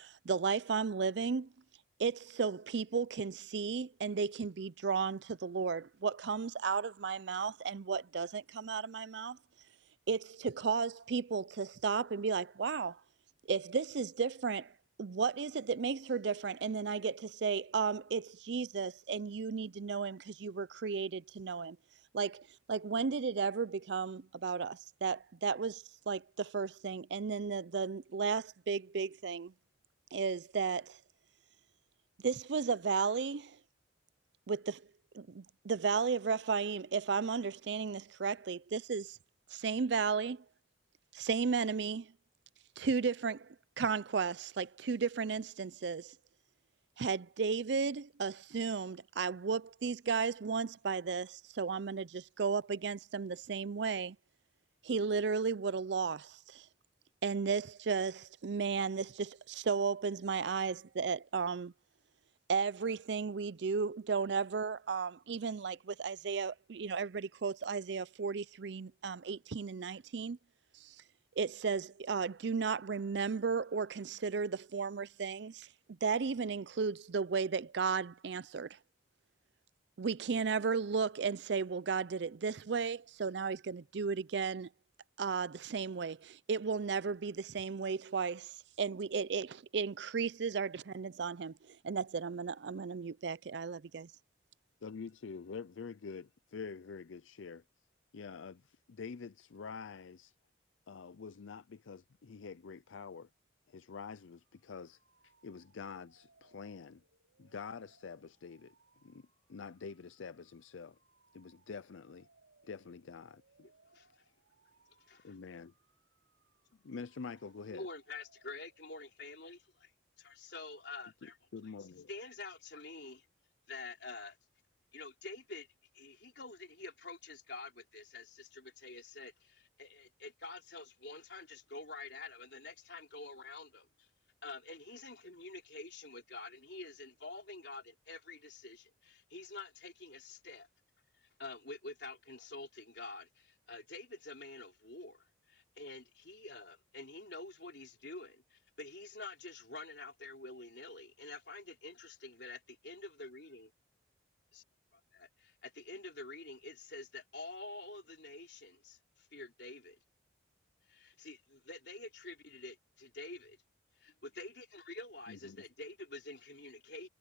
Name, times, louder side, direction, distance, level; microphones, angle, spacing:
voice 1, 0.0-1.5 2.0-9.4 10.1-13.0 13.5-14.7 15.0-21.8 22.1-29.5 30.1-31.0 32.2-33.6 34.5-34.8 35.1-39.2 39.5-40.4 41.1-42.1 42.8-43.5 43.8-46.1 47.0-54.2 54.8-56.6 57.2-61.7 62.5-70.4 70.8-70.9 71.4-75.7 76.0-78.8 80.0-84.7 85.2-91.5 91.8-94.1, right 5 dB, 65° right, 0.5 m, -34 dB
voice 2, 94.8-97.6 98.1-100.3 100.9-103.3 103.7-105.0 105.4-107.0 107.4-108.7 109.0-111.0 111.3-112.3 112.6-113.4 115.2-115.7 116.8-117.9 121.2-122.1 165.3-165.6, left 5 dB, 90° left, 0.5 m, -47 dB
sound 1, 104.4-119.1, right 3 dB, 85° right, 5.9 m, -71 dB
voice 3, 117.7-119.9 120.2-121.4 122.1-123.3 123.7-124.4 124.9-125.7 125.9-134.1 134.4-140.7 141.4-153.7 154.5-154.6 155.1-160.0 160.9-163.6 164.0-167.1, left 3 dB, 60° left, 4.1 m, -48 dB
head